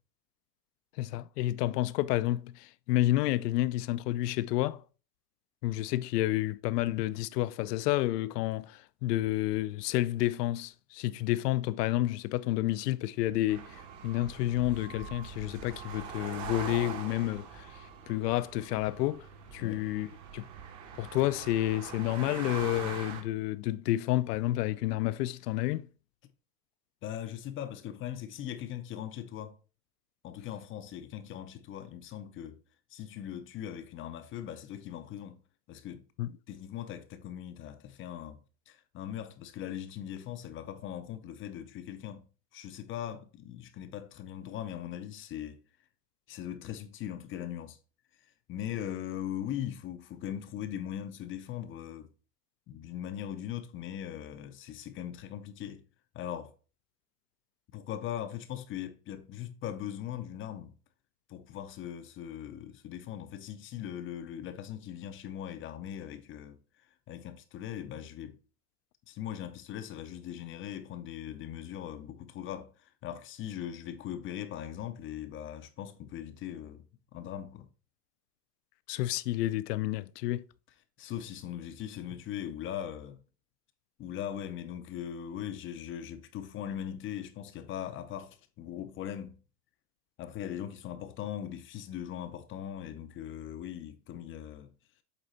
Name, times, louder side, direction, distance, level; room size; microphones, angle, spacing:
voice 1, 1.0-4.8 5.6-19.3 19.5-20.5 21.0-25.9 36.2-36.3 78.9-80.4, left 15 dB, 75° left, 0.6 m, -30 dB
sound 1, 13.5-23.2, right 7 dB, 35° right, 1.1 m, -43 dB
voice 2, 27.0-29.6 30.2-32.6 32.9-35.4 35.7-36.0 36.5-38.4 38.7-45.6 46.3-47.8 48.5-52.1 52.7-55.9 56.1-56.5 57.7-60.7 61.3-66.6 67.1-68.4 69.1-76.8 77.1-77.7 81.0-83.2 84.0-89.4 90.2-94.7, left 10 dB, 25° left, 0.6 m, -40 dB
8.1 x 3.4 x 4.1 m
supercardioid pair, 130°, 49 cm